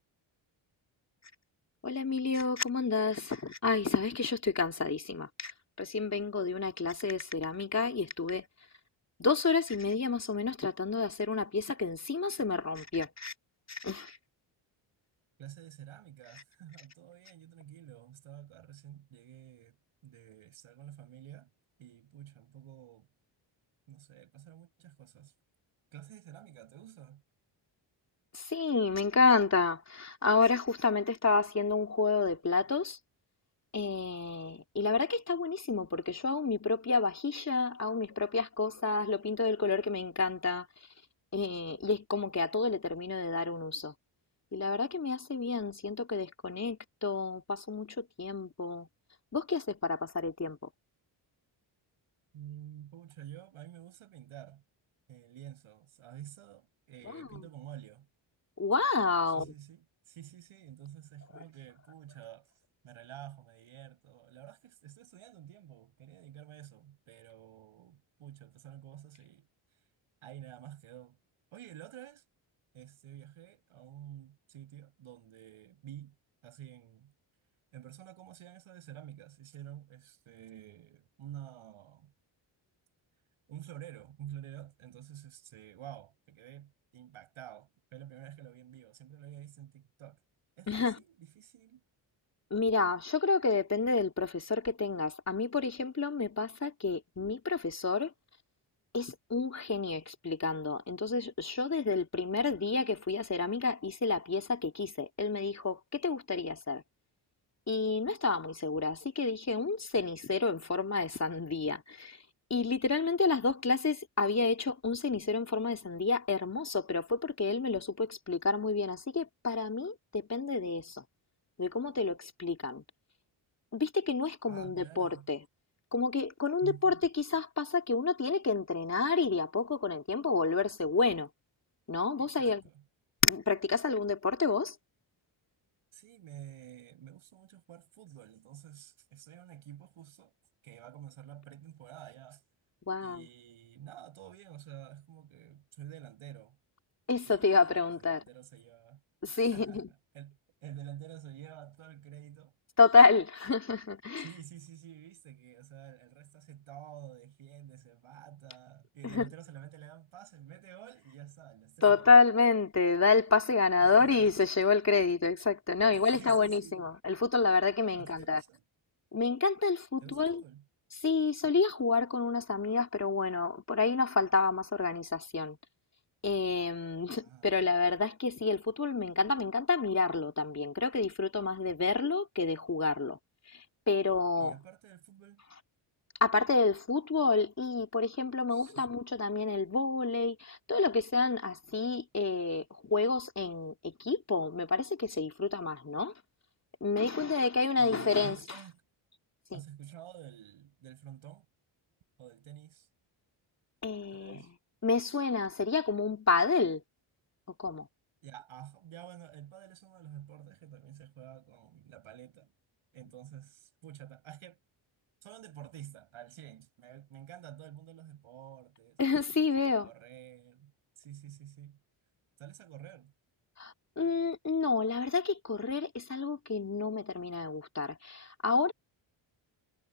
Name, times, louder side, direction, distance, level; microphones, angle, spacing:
voice 1, 1.8-5.5 5.8-8.5 9.2-13.3 13.7-14.2 28.3-33.0 33.7-40.7 41.3-43.9 44.5-48.9 49.3-50.6 57.0-57.4 58.6-59.5 90.7-91.0 92.5-98.1 98.9-106.8 107.7-112.2 112.5-121.0 121.6-122.8 123.7-125.4 125.9-131.3 131.9-132.6 133.2-134.7 142.9-143.3 147.1-148.2 149.2-149.9 152.8-154.2 159.0-159.3 161.8-168.4 169.1-170.4 171.0-175.6 176.2-183.2 183.9-184.5 186.2-196.1 196.8-198.4 199.5-199.6 203.8-204.4 204.8-206.8 207.6-207.9 219.0-219.9 223.6-228.7, left 4 dB, 35° left, 3.0 m, -29 dB
voice 2, 15.4-19.8 20.0-21.5 21.8-23.1 23.9-25.3 25.9-27.2 52.3-54.6 55.1-58.1 59.3-62.5 62.8-69.5 70.2-71.2 71.5-72.2 72.7-76.2 76.4-77.1 77.7-82.1 83.5-90.2 90.6-91.8 124.5-125.3 126.6-127.1 132.2-132.8 135.9-140.3 140.6-142.4 143.0-146.6 147.2-152.5 154.2-162.1 163.8-164.3 165.9-166.9 168.0-168.6 170.0-170.6 177.2-177.6 184.4-185.4 188.5-189.0 197.8-198.8 199.5-201.5 202.2-202.9 204.1-204.5 208.2-212.5 212.9-214.6 215.2-219.0 219.6-221.8 222.4-223.1, right 12 dB, 90° right, 7.1 m, -49 dB
cardioid pair, 95°, 49 cm